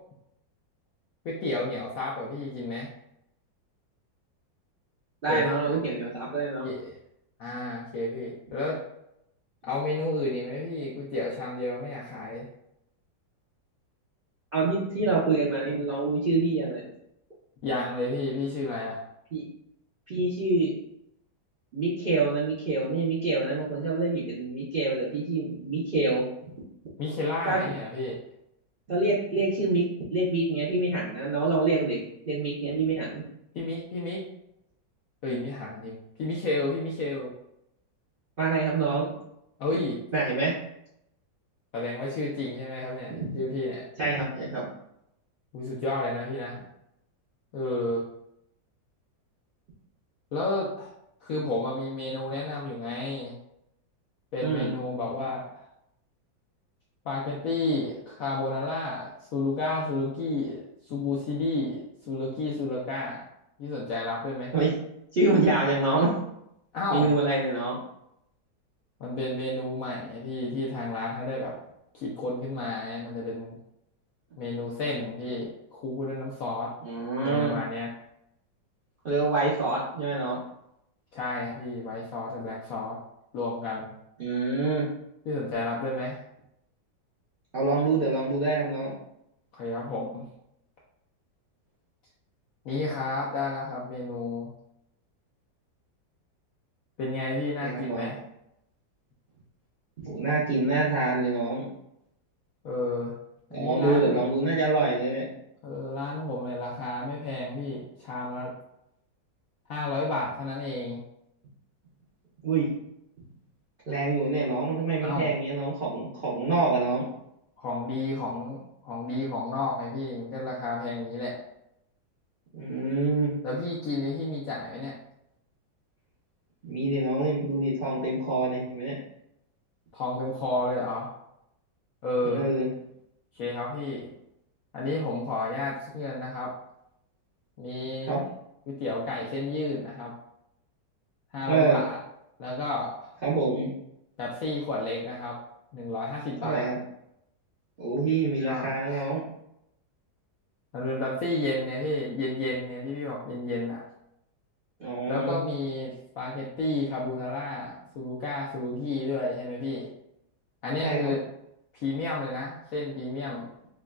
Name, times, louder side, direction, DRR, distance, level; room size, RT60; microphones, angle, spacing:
voice 1, 1.2-2.9 5.3-5.8 6.6-6.9 7.4-8.8 9.6-12.5 17.6-19.0 27.0-28.2 33.5-34.2 35.2-37.3 39.6-40.0 41.7-43.8 45.5-46.6 47.5-48.0 50.3-50.9 51.2-53.3 54.3-55.6 57.0-63.2 63.6-64.5 66.7-67.1 69.0-71.5 71.9-73.6 74.4-76.7 77.2-77.9 81.1-83.0 83.3-83.9 85.3-86.2 89.5-90.2 92.6-94.5 97.0-98.2 102.6-103.1 103.5-104.4 105.6-108.5 109.7-111.0 115.0-115.3 117.6-121.4 123.4-124.9 129.9-131.1 132.0-132.5 133.3-134.1 134.7-136.5 137.6-138.1 138.7-140.1 141.3-142.0 142.4-143.1 144.2-145.4 145.7-146.7 148.5-149.1 150.7-153.8 155.1-159.9 160.6-161.2 161.7-163.5, left 2 dB, 70° left, -5 dB, 0.8 m, -31 dB
voice 2, 5.2-6.7 14.5-16.9 19.3-19.4 20.1-20.7 21.7-26.2 27.4-27.6 28.9-29.9 30.1-33.2 38.4-39.1 40.1-40.5 43.1-43.3 44.0-44.6 54.4-54.7 64.5-64.7 65.1-66.1 66.9-67.8 76.8-77.6 79.0-80.4 84.2-84.9 87.5-88.9 97.6-98.1 100.0-101.7 103.5-105.3 112.4-112.7 113.9-117.1 122.5-123.3 126.6-129.0 132.2-132.7 138.1-138.2 141.5-141.8 143.2-143.7 146.4-146.8 147.8-149.2 154.8-155.4 160.8-161.1, right 3 dB, 70° right, -8 dB, 0.5 m, -26 dB
4.8 x 2.4 x 2.2 m, 0.78 s
omnidirectional pair, 2.1 m